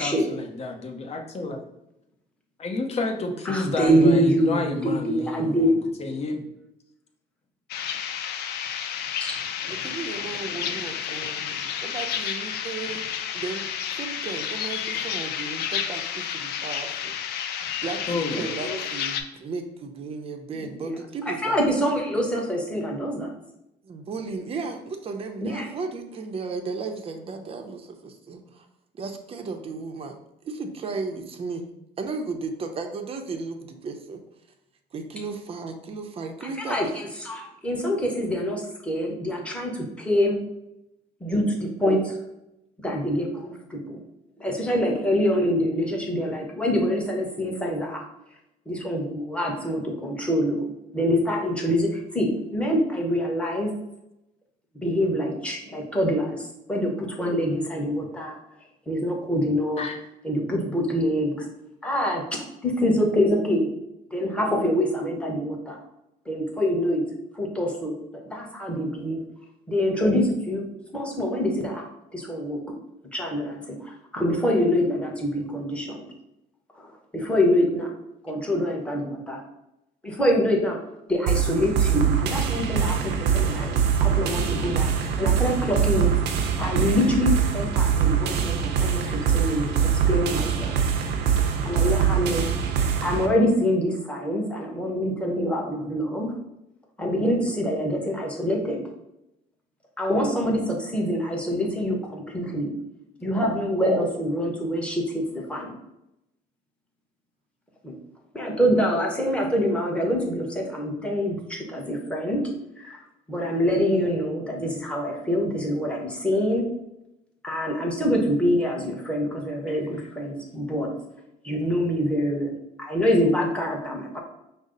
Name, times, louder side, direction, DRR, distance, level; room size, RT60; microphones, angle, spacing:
voice 1, 0.0-1.6 2.6-5.7 6.0-6.5 18.1-18.5 59.8-60.0 119.7-119.8, left 3 dB, 40° left, 3 dB, 0.8 m, -30 dB
voice 2, 3.5-5.8 9.2-9.4 18.6-18.8 20.6-20.9 21.3-23.3 25.4-25.7 36.6-40.4 41.2-42.2 42.8-44.0 44.4-48.1 48.7-53.7 54.7-58.4 58.9-59.8 60.2-61.5 61.8-63.7 64.1-65.8 66.3-67.0 67.3-69.2 69.7-70.7 70.9-71.9 72.1-72.6 73.1-76.1 76.8-77.9 78.2-79.4 80.0-80.8 81.1-83.7 84.0-84.9 85.2-86.1 86.6-90.7 91.6-92.5 93.0-96.3 97.0-98.8 100.0-102.7 103.2-105.7 107.8-107.9 108.3-112.4 112.8-113.0 113.3-116.7 117.4-120.9 121.4-122.5 122.8-124.2, equal, 5° left, 0 dB, 1.0 m, -25 dB
Woods at Condon Peak, 7.7-19.2, left 8 dB, 70° left, 0.5 m, -31 dB
voice 3, 9.7-17.1 17.8-21.6 23.8-28.7 28.9-30.2 30.4-31.7 32.0-34.2 34.9-36.8, right 4 dB, 35° right, 5 dB, 0.6 m, -35 dB
sound 1, 81.3-93.3, right 7 dB, 80° right, 0.6 m, -23 dB
5.2 x 2.0 x 3.8 m, 0.86 s
cardioid pair, 110°, 17 cm